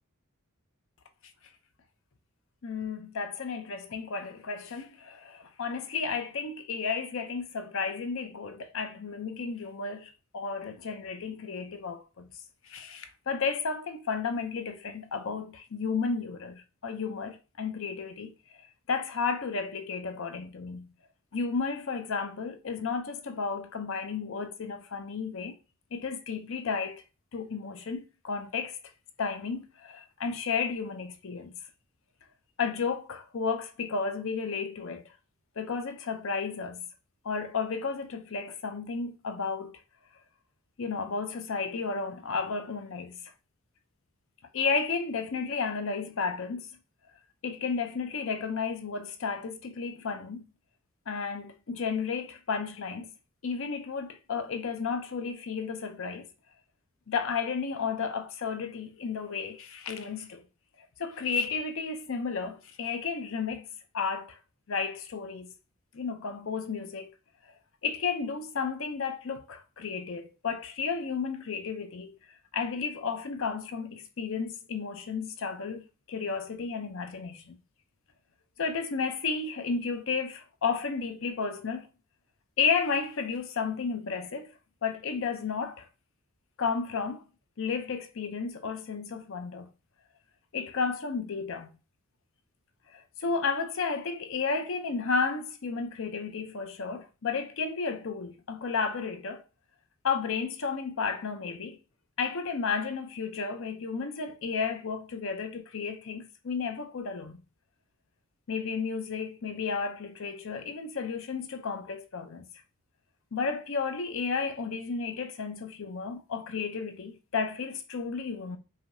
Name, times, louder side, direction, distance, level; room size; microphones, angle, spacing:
voice 1, 2.6-12.3 12.6-18.3 18.9-20.9 21.3-25.6 25.9-27.0 27.3-28.8 29.2-31.6 32.6-35.0 35.6-36.8 37.2-39.8 40.8-43.3 44.5-46.7 47.4-50.4 51.1-53.1 53.4-56.3 57.1-60.4 60.8-63.7 63.9-64.4 64.7-65.5 65.9-67.1 67.8-72.1 72.5-77.6 78.6-81.9 82.6-84.5 84.8-85.9 86.6-87.2 87.6-89.7 90.5-91.7 92.9-99.4 100.0-101.8 102.2-107.4 108.5-112.4 113.3-118.6, left 5 dB, 65° left, 0.6 m, -33 dB
4.9 x 2.8 x 2.7 m
head